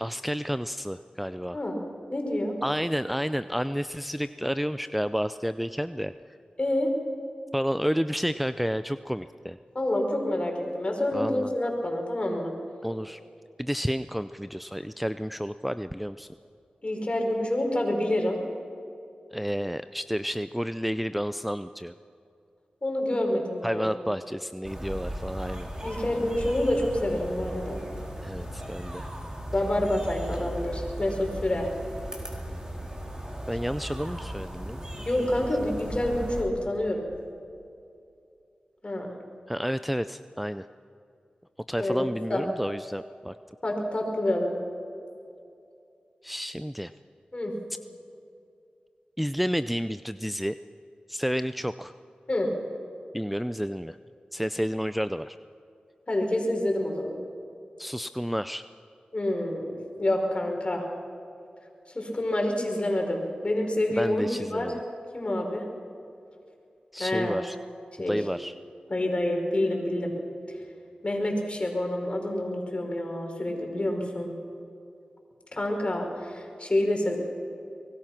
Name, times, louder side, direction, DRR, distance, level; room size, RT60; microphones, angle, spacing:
voice 1, 0.0-1.6 2.6-6.1 7.5-9.6 11.1-11.5 12.8-13.2 13.6-16.3 19.3-21.9 23.6-25.7 28.2-29.1 33.5-34.8 39.5-40.7 41.7-43.4 46.2-46.9 49.2-50.5 51.1-51.9 53.1-54.0 54.3-55.4 57.8-58.6 64.0-64.8 66.9-67.6 68.1-68.6, equal, ahead, 12 dB, 0.5 m, -30 dB
voice 2, 2.1-2.6 6.6-6.9 9.7-12.6 16.8-18.4 22.8-23.9 25.8-27.8 29.5-31.7 35.0-37.1 38.8-39.1 41.8-42.0 42.3-42.4 43.6-44.5 47.3-47.5 52.3-52.5 56.1-57.1 59.1-60.8 61.9-64.7 65.1-65.7 67.0-67.4 68.0-68.2 68.9-70.1 70.5-70.6 71.0-74.3 75.5-77.2, left 1 dB, 40° left, 2 dB, 5.1 m, -27 dB
Backyard in OK, 24.6-36.4, equal, 25° right, 4.5 m, -37 dB
24.0 x 19.0 x 6.0 m, 2.5 s
cardioid pair, 45°, 3 cm